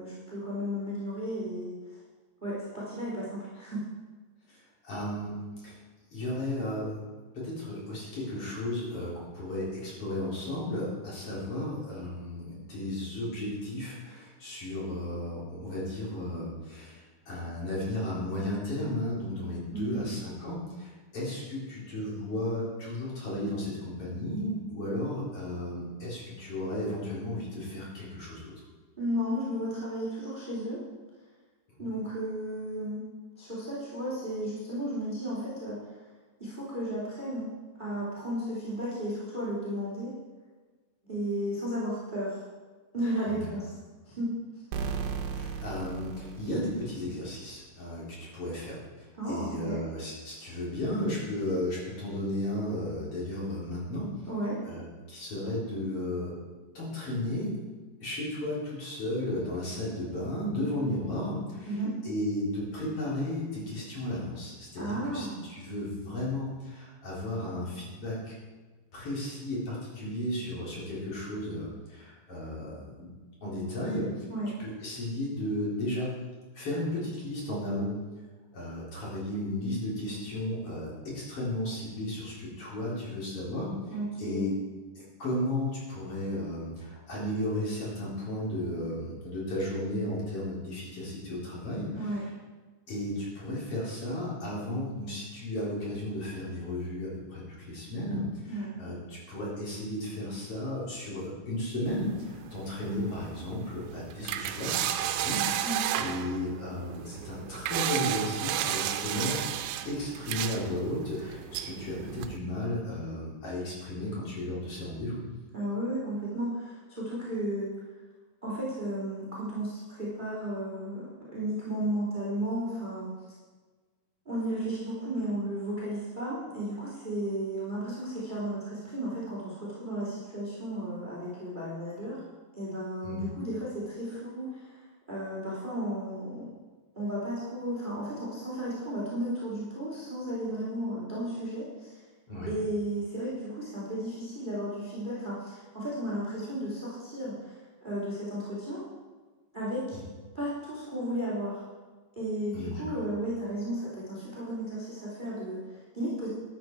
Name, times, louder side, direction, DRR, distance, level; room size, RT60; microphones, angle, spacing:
voice 1, 0.0-2.0 2.4-3.8 19.7-20.0 29.0-30.8 31.8-33.0 33.4-35.8 36.4-37.5 37.8-40.1 41.0-42.4 42.9-43.7 44.0-44.3 49.2-49.8 54.3-54.6 61.7-61.9 64.7-65.4 74.3-74.5 83.9-84.5 91.9-92.2 98.5-98.7 105.6-105.8 115.5-117.7 118.4-123.1 124.2-132.2 132.5-134.8 135.1-136.5 136.9-142.0 142.5-148.8 149.5-150.0 150.3-151.7 152.1-156.3, right 1 dB, 15° right, -6 dB, 2.7 m, -34 dB
voice 2, 4.5-5.3 5.6-5.8 6.1-7.0 7.3-28.5 43.3-43.5 45.3-54.3 54.7-56.3 56.7-57.6 58.0-61.7 62.0-68.4 68.9-73.1 73.4-74.3 74.6-76.1 76.5-77.9 78.5-83.7 84.2-84.6 84.9-92.3 92.9-105.4 105.9-109.4 109.8-115.2 133.0-133.3 142.3-142.5 152.5-153.0, left 1 dB, 35° left, -6 dB, 4.2 m, -34 dB
sound 1, 44.7-47.4, right 6 dB, 70° right, 2.8 m, -36 dB
sound 2, 101.9-112.4, right 11 dB, 90° right, 3.0 m, -33 dB
12.5 x 11.0 x 4.6 m, 1.3 s
omnidirectional pair, 5.2 m